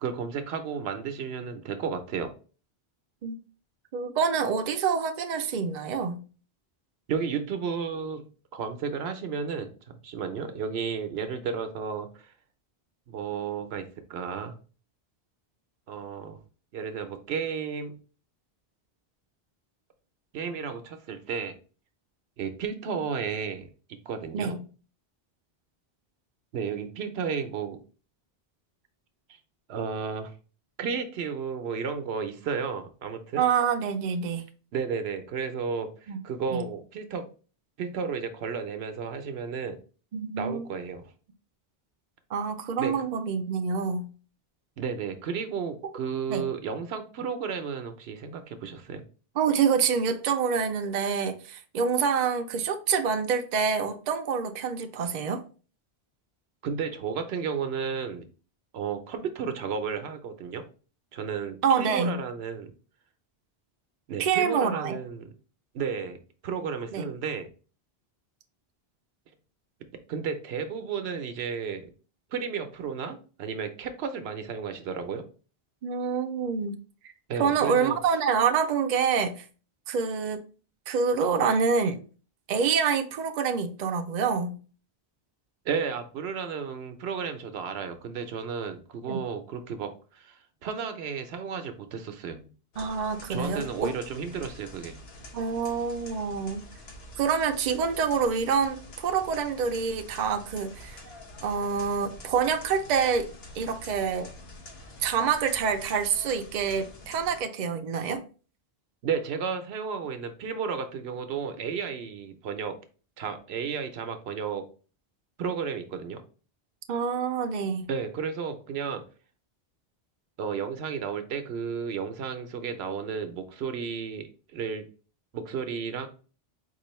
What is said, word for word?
그걸 검색하고 만드시면 될 것 같아요. 그거는 어디서 확인할 수 있나요? 여기 유튜브 검색을 하시면은, 잠시만요. 여기 예를 들어서 뭐가 있을까? 어, 예를 들어 뭐 게임, 게임이라고 쳤을 때, 이 필터에 네. 있거든요. 네, 여기 필터에 뭐, 어, 크리에이티브 뭐 이런 거 있어요. 아무튼. 아, 네네네. 네네네. 그래서 네. 그거 필터, 필터로 이제 걸러내면서 하시면은 나올 음, 거예요. 아, 그런 네, 그- 방법이 있네요. 네네. 그리고 네. 그 영상 프로그램은 혹시 생각해 보셨어요? 어, 제가 지금 여쭤보려 했는데, 영상 그 쇼츠 만들 때 어떤 걸로 편집하세요? 근데 저 같은 경우는, 어, 컴퓨터로 작업을 하거든요. 저는 어, 네. 필모라라는, 네, 필모라요? 필모라라는, 네, 프로그램을 네. 쓰는데, 근데 대부분은 이제 프리미어 프로나 아니면 캡컷을 많이 사용하시더라고요. 음, 네, 저는 얼마 그래서, 전에 알아본 게, 그, 브로라는 에이아이 프로그램이 있더라고요. 네, 아, 브루라는 프로그램 저도 알아요. 근데 저는 네. 그거 그렇게 막 편하게 사용하지 못했었어요. 아, 저한테는 그래요? 오히려 좀 힘들었어요, 그게. 어, 그러면 기본적으로 이런 프로그램들이 다 그, 어, 번역할 때 이렇게 자막을 잘 달 수 있게 편하게 되어 있나요? 네, 제가 사용하고 있는 필모라 같은 경우도 에이아이 번역, 자, 에이아이 자막 번역 프로그램이 있거든요. 아, 네. 네, 그래서 그냥 어, 영상이 나올 때 그 영상 속에 나오는 목소리를, 목소리랑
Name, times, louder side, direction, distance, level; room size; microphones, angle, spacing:
voice 1, 0.0-2.3 7.1-8.3 8.5-9.7 10.0-12.3 13.1-14.5 15.9-16.4 16.7-18.0 20.3-21.5 22.4-23.7 24.1-24.6 26.5-27.8 29.3-29.4 29.7-30.3 30.8-33.4 34.7-37.3 37.8-39.8 40.4-41.1 42.8-42.9 44.8-49.0 56.6-58.3 58.7-60.6 61.1-62.7 64.1-65.3 65.7-67.5 70.1-71.9 72.3-75.2 77.3-78.0 85.6-92.5 93.3-95.0 109.0-112.8 113.2-114.6 115.4-116.2 117.9-119.0 120.4-124.9 125.3-126.1, right 6 dB, 80° right, 0.9 m, -33 dB
voice 2, 3.9-6.2 24.3-24.6 33.4-34.4 36.1-36.2 36.5-36.6 40.1-40.7 42.3-44.1 46.3-46.5 49.4-55.4 61.6-62.2 64.2-65.0 66.9-67.1 75.8-76.8 77.3-79.5 79.9-80.5 80.9-82.0 82.5-84.6 89.1-89.2 92.8-93.9 95.3-96.7 97.2-101.0 101.4-104.3 105.0-108.2 116.9-117.9, right 6 dB, 55° right, 0.6 m, -27 dB
sound 1, 92.7-107.4, left 1 dB, 80° left, 1.1 m, -47 dB
4.6 x 2.4 x 3.0 m
omnidirectional pair, 1.0 m